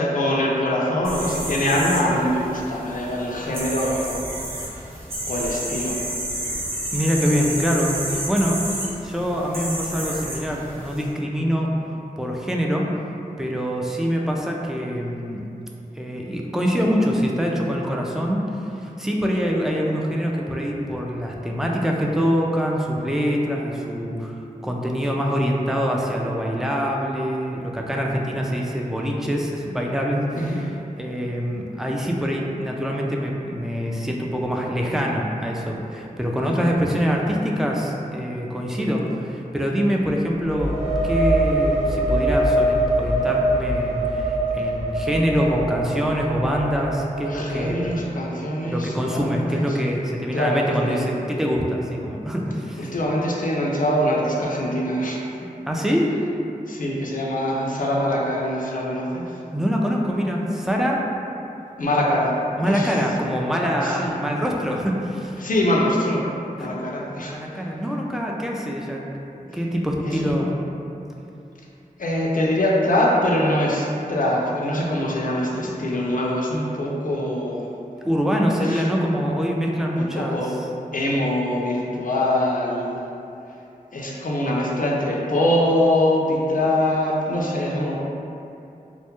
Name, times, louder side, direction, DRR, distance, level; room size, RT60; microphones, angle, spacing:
voice 1, 0.0-4.2 4.5-4.7 5.2-6.0 30.4-30.6 36.4-36.6 47.3-49.8 50.3-51.0 52.8-55.2 56.7-59.3 61.8-62.4 62.6-63.0 63.8-64.2 65.4-66.2 66.6-67.7 70.0-70.4 72.0-77.7 78.6-78.9 80.0-80.5 80.9-83.0 83.9-88.0, left 1 dB, 65° left, -3 dB, 0.4 m, -23 dB
sound 1, 1.0-11.0, right 1 dB, 80° right, 0.7 m, -31 dB
voice 2, 6.9-11.7 12.2-12.9 13.4-15.4 15.9-18.4 18.8-24.3 24.6-30.7 31.0-40.8 41.0-47.9 48.7-52.9 55.7-56.1 59.5-61.0 62.6-65.4 67.3-69.2 69.5-70.5 75.6-75.7 78.0-80.4, equal, 5° right, -2 dB, 0.3 m, -24 dB
sound 2, 40.4-48.0, right 1 dB, 45° right, 0.9 m, -23 dB
2.2 x 2.1 x 2.9 m, 2.7 s
cardioid pair, 40°, 15 cm